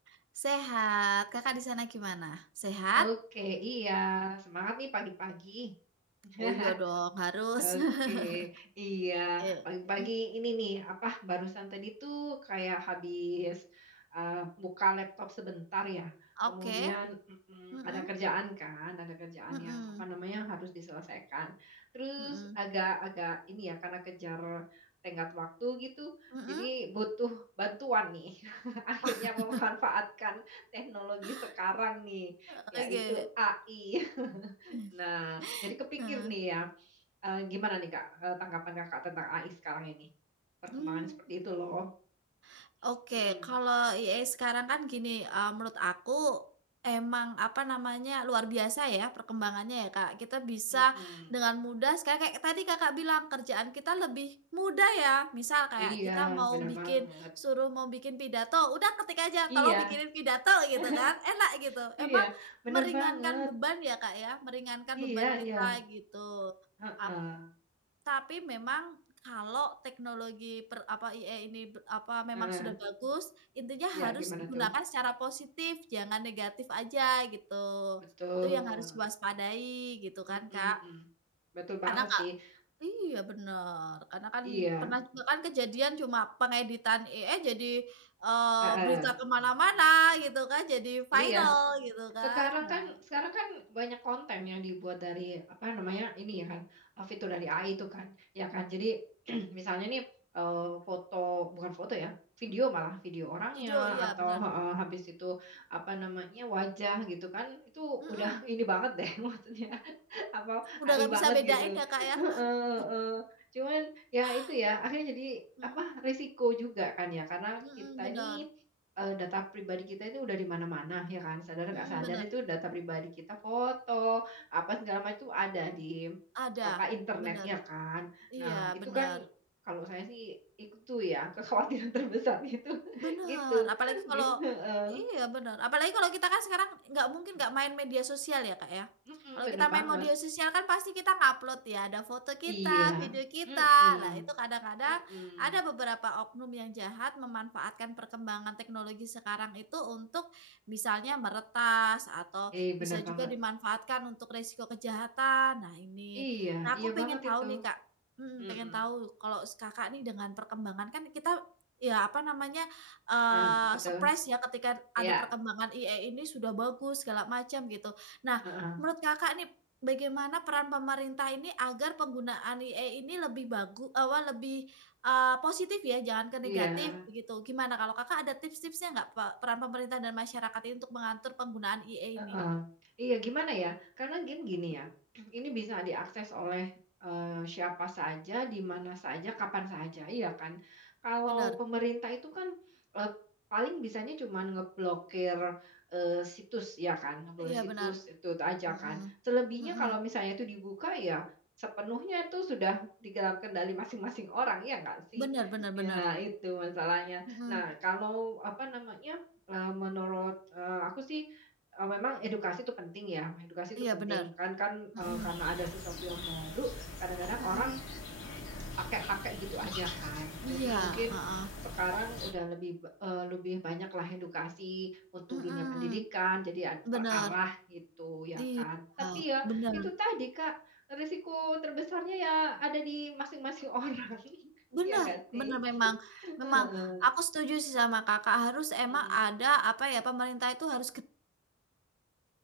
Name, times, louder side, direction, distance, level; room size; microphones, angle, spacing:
voice 1, 0.4-3.1 6.4-8.5 9.4-9.6 10.0-10.1 16.4-16.9 17.7-18.1 19.5-20.0 22.2-22.6 26.3-26.7 29.0-29.6 31.2-31.5 32.5-33.3 34.7-34.9 35.4-36.3 40.7-41.2 42.5-46.4 46.8-57.1 57.4-62.2 62.7-65.3 65.6-66.5 67.0-67.1 68.1-69.0 69.2-73.3 73.6-78.0 78.4-80.8 81.9-82.3 82.8-92.8 103.6-104.4 108.0-108.4 110.8-112.2 114.2-114.5 115.6-115.8 117.6-118.4 121.7-122.2 126.4-126.8 127.2-127.5 128.3-129.2 133.0-134.4 134.9-138.9 139.4-152.5 152.8-156.2 156.6-157.8 158.2-161.4 161.8-169.5 169.8-182.4 191.3-191.5 197.4-198.0 198.7-199.1 199.6-200.0 205.2-206.0 207.4-207.6 213.8-214.3 215.1-215.3 217.4-217.7 220.4-221.5 225.3-226.0 226.9-227.3 228.3-228.6 229.0-229.9 234.7-236.0 236.4-241.0, right 5 dB, 65° right, 0.6 m, -32 dB
voice 2, 2.9-5.7 6.2-6.8 7.6-16.1 16.5-17.2 17.5-36.7 37.2-40.1 40.6-41.9 43.2-43.4 50.7-51.2 55.8-57.3 59.5-59.9 60.8-61.1 62.0-63.5 65.0-65.8 66.8-67.5 72.3-72.7 73.9-74.7 78.2-78.9 80.3-81.0 81.5-82.3 84.4-84.9 88.6-89.1 91.1-91.5 92.3-99.0 99.3-100.0 100.3-113.2 113.5-117.6 118.0-118.4 119.0-123.1 123.4-126.2 126.6-129.3 129.6-135.0 139.1-140.0 142.5-143.2 143.5-144.2 144.9-145.5 152.5-153.3 156.1-157.6 158.4-158.8 163.3-163.6 163.8-164.1 165.0-165.2 168.4-168.8 176.4-177.0 182.2-182.7 183.0-184.9 185.1-186.7 187.0-192.5 192.9-193.1 193.5-201.2 201.6-205.3 205.8-211.4 211.7-217.8 218.9-229.4 230.0-230.5 230.9-234.4 234.8-235.6 236.2-237.0 238.9-239.2, right 2 dB, 35° right, 1.6 m, -36 dB
sound 1, 215.0-222.3, left 3 dB, 80° left, 1.8 m, -43 dB
5.8 x 5.3 x 5.7 m
head